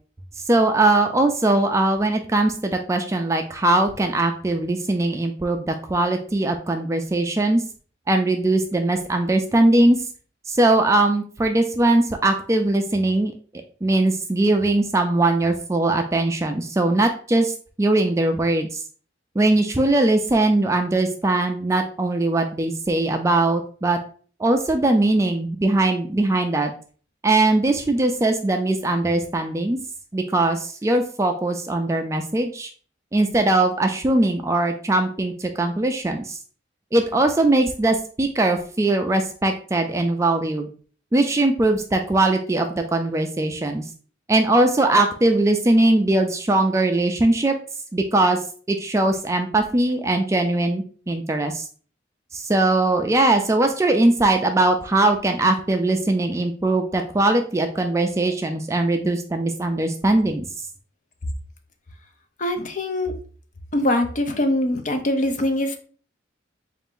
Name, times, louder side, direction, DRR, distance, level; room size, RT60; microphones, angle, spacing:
voice 1, 0.5-7.6 8.1-10.0 10.5-13.3 13.8-18.8 19.4-24.0 24.4-26.7 27.2-29.8 30.1-32.7 33.1-36.4 36.9-40.7 41.1-43.8 44.3-47.6 47.9-48.4 48.7-51.7 52.3-60.4, right 2 dB, 15° right, 5 dB, 0.3 m, -20 dB
voice 2, 62.4-63.2 63.7-65.8, left 1 dB, 40° left, 7 dB, 0.5 m, -23 dB
3.9 x 2.5 x 3.6 m, 0.42 s
head